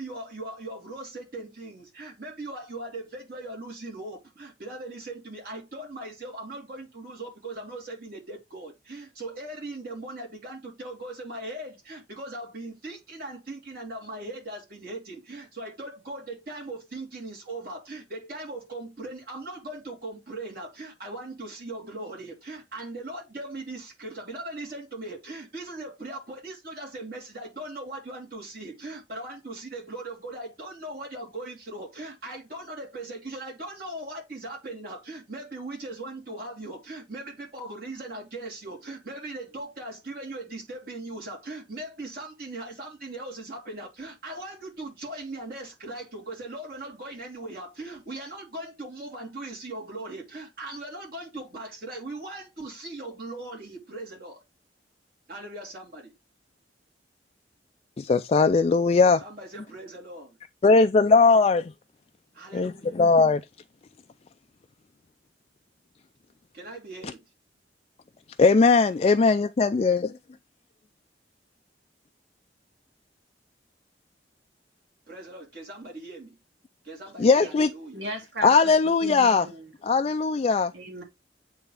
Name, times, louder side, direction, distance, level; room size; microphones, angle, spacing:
voice 1, 0.0-54.4 55.3-56.1 59.2-60.3 62.3-63.0 66.5-67.2 75.1-76.4 76.8-78.0, right 2 dB, 55° right, 3.3 m, -39 dB
voice 2, 58.0-59.2 60.6-61.6 62.5-63.4 68.4-70.1 77.2-77.7 78.4-79.5 79.9-80.7, left 4 dB, 35° left, 0.3 m, -19 dB
voice 3, 77.9-79.7 80.7-81.0, right 1 dB, 85° right, 2.3 m, -37 dB
8.9 x 3.5 x 3.3 m
head